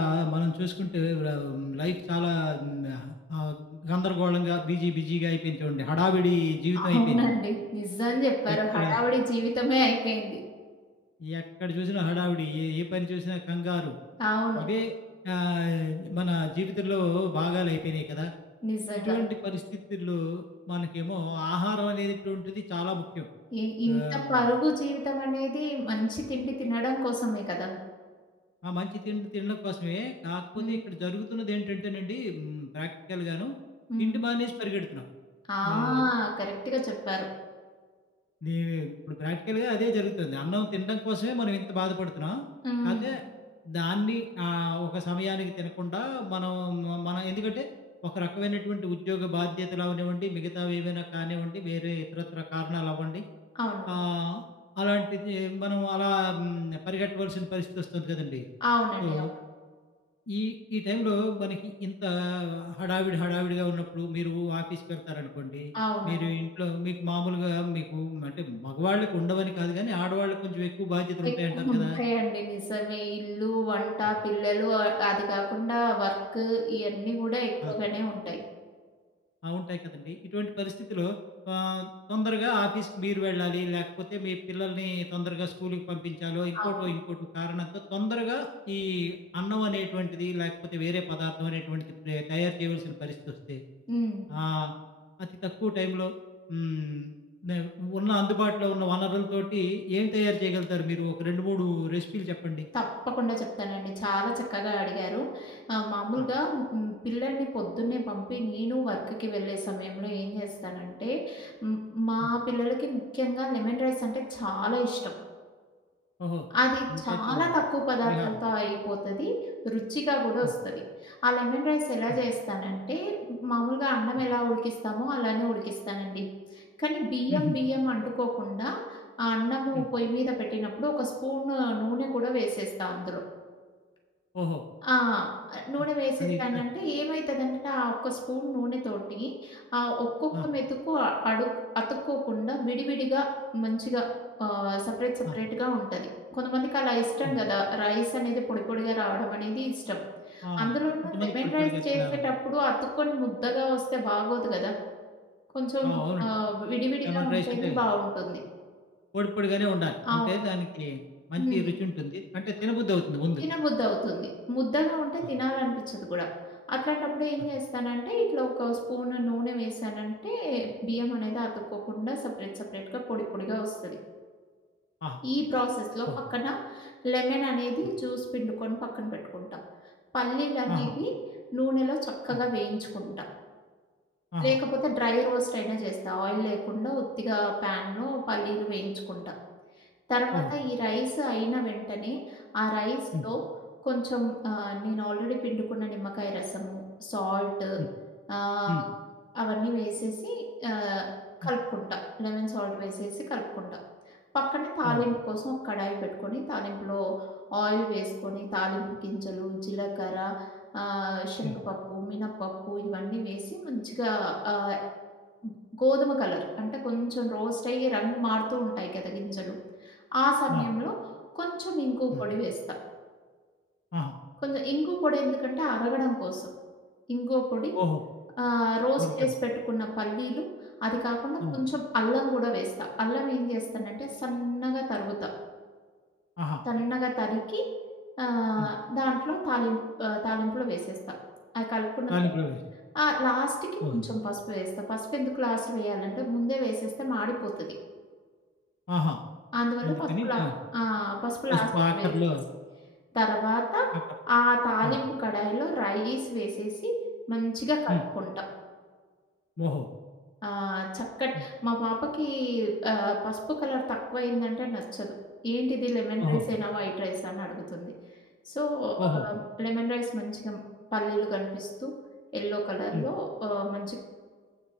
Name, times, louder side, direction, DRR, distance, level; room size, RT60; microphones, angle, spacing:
voice 1, 0.0-7.3 8.7-9.0 11.2-14.0 14.6-14.9 15.2-18.3 19.0-23.3 23.9-24.4 28.6-33.6 34.0-35.0 35.6-36.1 38.4-42.4 42.8-43.2 43.6-47.7 48.0-53.2 53.9-54.5 54.8-58.5 59.0-59.3 60.3-65.7 66.0-72.0 77.6-77.7 79.4-81.2 81.5-93.6 94.3-94.7 95.2-96.1 96.5-97.1 97.4-102.7 106.2-106.3 112.2-112.3 116.2-116.5 116.9-117.5 118.1-118.3 122.1-122.2 127.3-127.6 129.7-129.9 134.3-134.6 136.2-136.6 140.3-140.5 145.2-145.4 147.2-147.4 150.4-150.7 151.1-152.2 155.8-156.3 157.0-157.8 159.1-161.0 161.3-163.4 175.0-175.2 176.1-176.2 177.8-177.9 180.7-180.9 182.3-182.4 184.3-184.6 190.3-190.5 193.1-193.2 197.8-197.9 198.7-198.8 204.8-205.0 211.4-211.6 220.5-220.7 222.1-222.2 223.9-224.1 227.7-228.0 229.0-229.3 231.4-231.6 236.4-236.6 238.6-238.7 242.1-242.6 243.8-244.1 248.9-249.2 249.8-250.5 251.5-252.4 254.8-255.0 257.9-258.0 259.6-259.9 261.3-261.4 266.2-266.5 269.0-269.3 272.9-273.1, left 3 dB, 65° left, 4 dB, 0.5 m, -30 dB
voice 2, 6.7-10.4 14.2-14.6 18.6-19.1 23.5-27.7 30.6-30.8 33.9-34.2 35.5-37.3 42.6-43.1 53.5-53.9 58.6-59.2 65.7-66.2 71.2-78.4 86.5-86.8 93.9-94.3 102.7-102.8 103.2-115.1 116.5-119.3 119.6-120.7 121.0-126.2 126.5-133.2 134.8-141.5 141.7-143.3 143.5-144.0 144.4-150.0 150.3-154.7 155.5-158.4 160.1-160.3 161.4-161.7 163.4-166.3 166.7-174.0 175.2-179.5 180.1-181.1 181.5-183.2 184.4-189.2 190.1-193.4 193.8-197.8 198.3-198.9 199.3-201.1 201.4-201.9 202.2-203.7 204.3-210.5 210.7-214.8 215.4-215.5 215.8-219.5 219.8-220.9 221.3-222.5 224.4-226.4 227.1-227.7 228.4-230.4 230.8-232.7 233.0-235.2 236.6-237.6 238.2-241.0 241.5-242.1 242.9-247.7 249.5-250.5 250.7-252.1 253.1-253.9 254.3-256.9 257.3-258.3 260.4-265.1 265.4-267.9 268.5-270.6 270.9-271.9 272.3-274.0, left 1 dB, 25° left, 0 dB, 1.3 m, -29 dB
19.0 x 6.5 x 2.2 m, 1.5 s
head